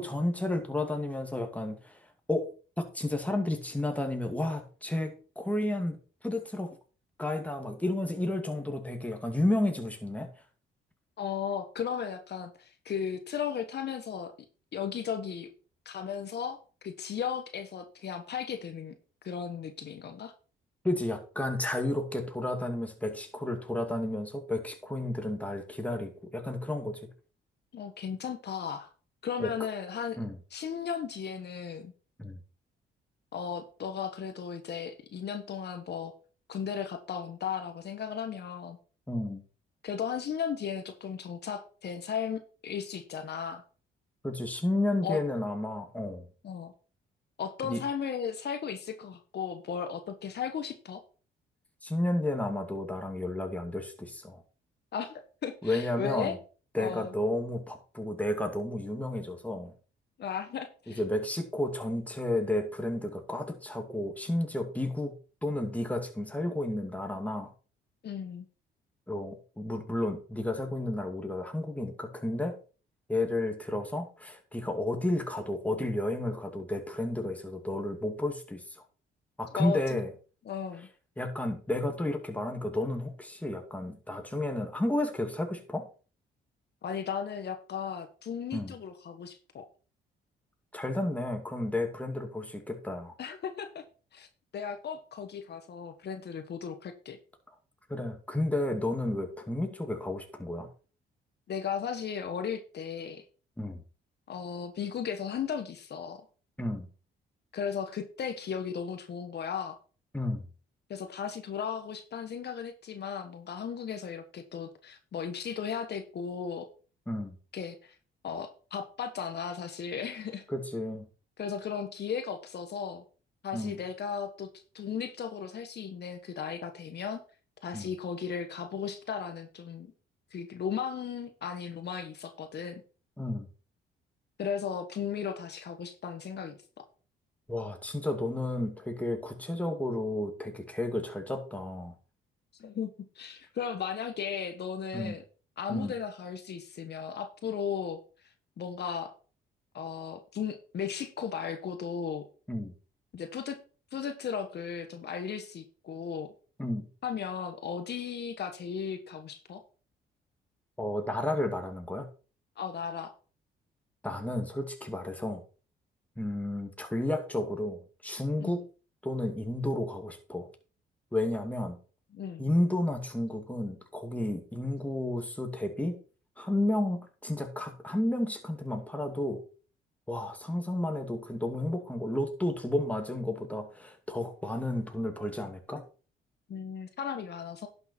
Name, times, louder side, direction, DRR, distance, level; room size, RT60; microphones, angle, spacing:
voice 1, 0.0-2.0 2.3-2.5 2.8-6.0 6.2-6.7 7.2-10.3 20.8-27.0 29.4-29.5 30.2-30.4 32.2-32.4 39.1-39.4 44.2-46.3 47.6-47.8 51.8-54.4 55.6-56.4 56.7-59.7 60.9-65.1 65.4-67.5 69.1-72.6 73.1-78.8 79.4-80.1 81.2-85.9 88.5-88.7 90.7-93.1 97.9-100.7 103.6-103.8 106.6-106.9 110.1-110.4 117.1-117.4 120.5-121.1 123.5-123.8 127.7-127.9 133.2-133.5 137.5-141.9 144.9-145.1 145.7-145.9 152.5-152.7 156.6-156.9 160.8-162.1 164.0-165.4 166.2-168.6 169.0-170.5 171.1-171.8 172.4-176.0 176.4-179.4 180.1-185.8, left 1 dB, 5° left, 4 dB, 2.3 m, -32 dB
voice 2, 11.2-14.3 14.7-15.5 15.8-18.9 19.2-20.3 27.7-28.9 29.2-30.2 30.5-31.9 33.3-36.1 36.5-38.8 39.8-43.6 45.0-45.2 46.4-46.7 47.4-51.0 54.9-56.3 56.8-57.1 60.2-61.0 68.0-68.5 79.5-80.0 80.5-80.9 86.8-89.7 93.2-93.8 94.1-94.3 94.5-97.2 101.5-103.2 104.3-106.2 107.5-109.8 110.9-116.7 117.5-117.9 118.2-120.4 121.4-123.0 123.4-124.5 124.7-127.2 127.6-129.9 130.3-132.8 134.4-136.8 142.6-145.2 145.6-148.0 148.6-149.1 149.7-152.2 153.1-153.6 153.9-156.3 157.0-159.6 162.6-163.1 168.4-168.6 172.1-172.4 186.5-187.7, left 7 dB, 60° left, 8 dB, 1.4 m, -36 dB
11.0 x 6.9 x 4.5 m, 0.38 s
cardioid pair, 90°, 20 cm